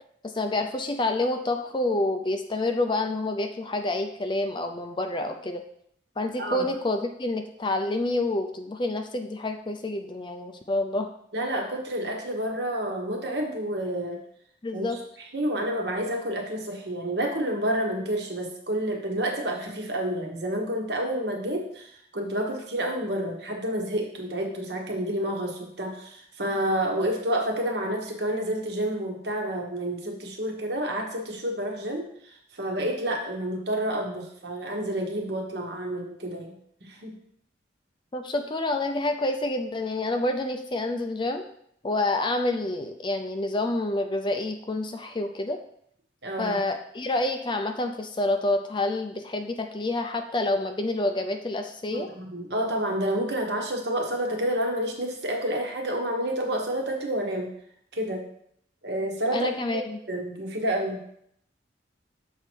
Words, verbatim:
بس ما بيعرفوش يتعلموا الطبخ وبيستمروا بقى ان هما بياكلوا حاجة اي كلام او من بره او كده. فانتي اه. كونك وظيفتي انك تتعلمي وبتطبخي لنفسك دي حاجة كويسة جدا يعني، ما شاء الله. لا لا، كتر الاكل بره متعب و... ومش بالظبط. صحي، وانا ببقى عايزه اكل اكل صحي يعني. باكل من بره من كرش، بس كل دلوقتي بقى خفيف قوي يعني. زمان كنت اول ما جيت كنت باكل كتير قوي من بره لحد ما زهقت وتعبت، وساعات كان يجيلي مغص وبتاع. فوقفت واقفه كده مع نفسي، كمان نزلت جيم وبتاع من ست شهور كده. قعدت ست شهور بروح جيم، فبقيت لا انا مضطره اطبخ، فانزل اجيب واطلع اعمل كده يعني. طب شطورة والله، دي حاجة كويسة جدا يعني. أنا برضو نفسي أنزل جيم وأعمل يعني نظام غذائي يكون صحي وكده. اه. فإيه رأيك عامة في السلطات؟ هل بتحبي تاكليها حتى لو ما بين الوجبات اه الأساسية؟ طبعا، اه طبعا، ده انا ممكن اتعشى طبق سلطه كده لو انا ماليش نفسي اكل اي حاجه، اقوم اعمل لي طبق سلطه اكله وانام كده. آه، السلطه أنا كمان. مفيده مفيدة قوي.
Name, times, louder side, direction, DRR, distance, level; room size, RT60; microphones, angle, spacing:
voice 1, 0.3-5.6 6.2-11.1 14.6-15.0 38.1-41.4 41.8-45.6 46.4-52.1 59.3-60.0, left 2 dB, 25° left, 6 dB, 0.4 m, -28 dB
voice 2, 6.4-6.7 11.3-14.2 14.7-14.9 15.3-21.9 22.1-32.1 32.6-36.5 36.8-37.1 46.2-46.5 51.9-57.5 57.9-58.2 58.8-59.8 60.1-61.0, right 1 dB, 60° right, 1 dB, 1.3 m, -29 dB
6.8 x 4.4 x 4.5 m, 0.70 s
head